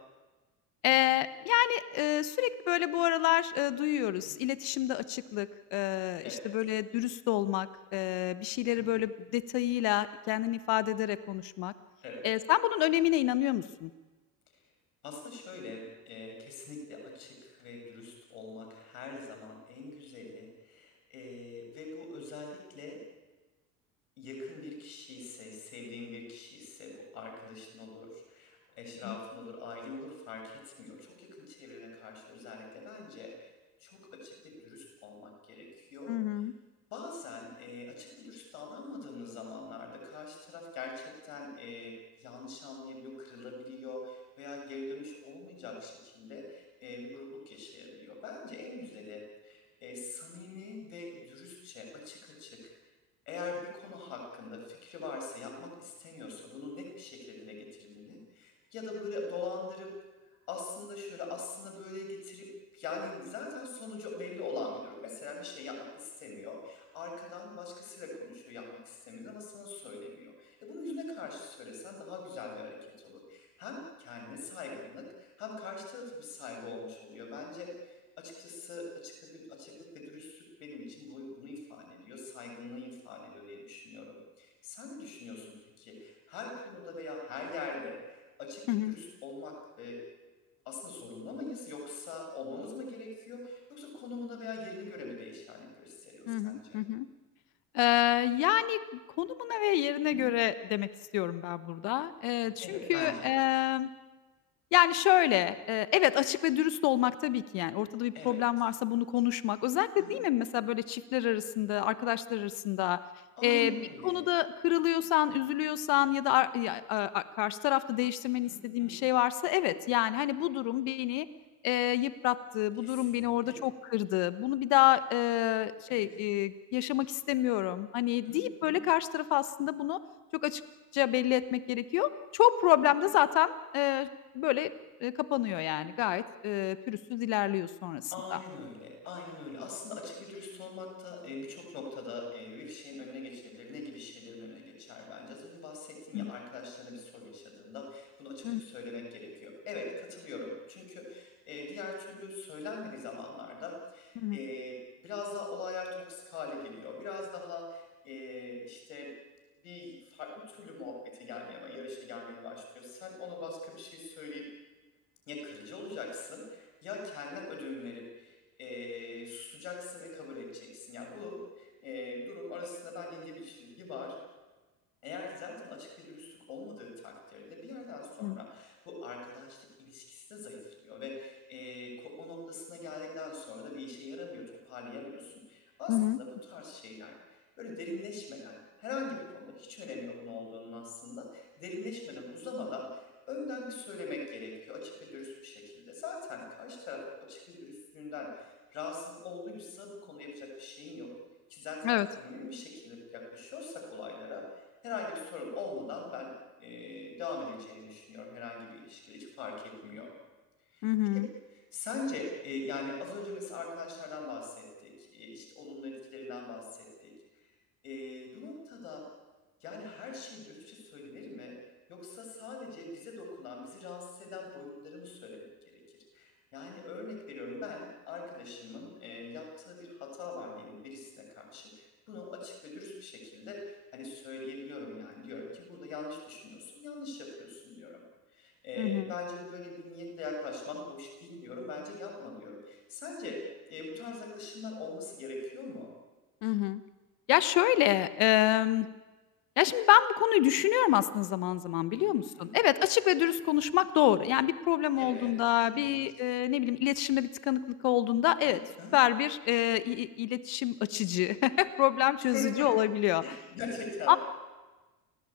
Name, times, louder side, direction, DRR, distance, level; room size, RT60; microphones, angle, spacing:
voice 1, 0.8-11.7 12.2-13.9 29.0-29.2 36.1-36.5 88.7-88.9 96.3-97.1 97.7-98.8 99.2-103.9 104.7-113.0 113.4-113.8 114.0-121.3 121.6-130.0 130.3-130.6 130.9-134.1 134.3-134.7 135.0-138.0 138.3-138.4 146.1-146.2 148.4-148.6 154.2-154.4 178.2-178.4 185.9-186.2 201.8-202.1 210.8-211.3 238.8-239.0 246.4-246.8 247.3-248.9 249.6-258.6 258.9-263.3 264.1-264.2, left 16 dB, 65° left, 14 dB, 1.4 m, -28 dB
voice 2, 15.0-23.0 24.2-33.5 33.8-36.1 36.9-52.7 53.3-59.9 60.2-90.0 90.7-96.8 100.1-100.3 102.6-103.4 108.1-108.4 109.6-110.2 113.4-114.2 118.4-119.0 122.8-123.6 125.9-126.2 128.2-128.8 138.1-159.1 159.6-164.5 165.3-174.2 175.0-201.2 201.5-206.3 206.6-210.1 210.7-210.9 211.1-211.3 211.5-217.1 217.8-219.1 219.6-221.6 221.9-238.0 238.3-245.9 252.0-252.5 255.0-255.3 255.6-256.0 258.4-259.0 262.2-262.7 263.2-264.2, left 4 dB, 85° left, 3 dB, 7.4 m, -43 dB
29.5 x 20.0 x 8.7 m, 1.2 s
hypercardioid pair, 70°, 44 cm